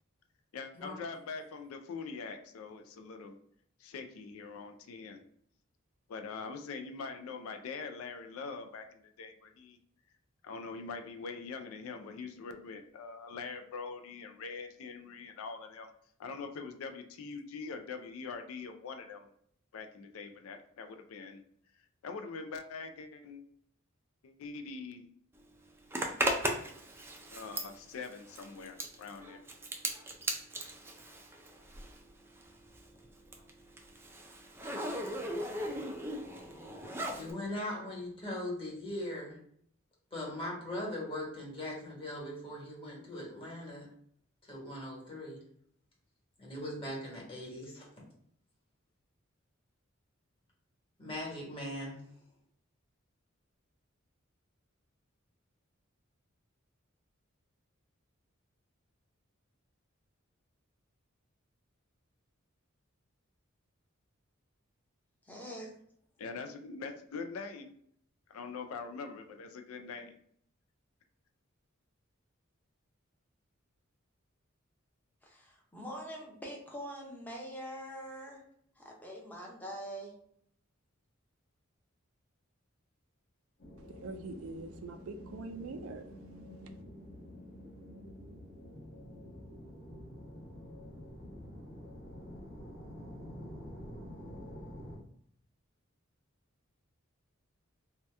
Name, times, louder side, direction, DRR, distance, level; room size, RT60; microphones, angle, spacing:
voice 1, 0.5-3.4 3.8-5.2 6.1-9.8 10.4-15.9 16.2-19.3 19.7-21.4 22.0-23.4 24.2-25.1 27.3-29.4 66.2-67.7 68.3-70.2, left 4 dB, 85° left, 6 dB, 0.4 m, -43 dB
Zipper (clothing), 25.9-32.1 32.4-37.3, right 1 dB, 10° right, 0.3 m, -37 dB
voice 2, 37.1-39.4 40.1-43.9 44.5-45.4 46.4-47.8 51.0-52.0, left 1 dB, 25° left, -5 dB, 1.2 m, -40 dB
voice 3, 65.2-65.7 75.2-78.4 78.8-80.1, equal, 10° left, -2 dB, 0.7 m, -44 dB
sound 1, 83.6-95.0, equal, 45° left, 0.9 m, -48 dB
voice 4, 83.9-86.1, right 3 dB, 85° right, 7 dB, 0.4 m, -43 dB
2.7 x 2.2 x 3.3 m, 0.67 s
head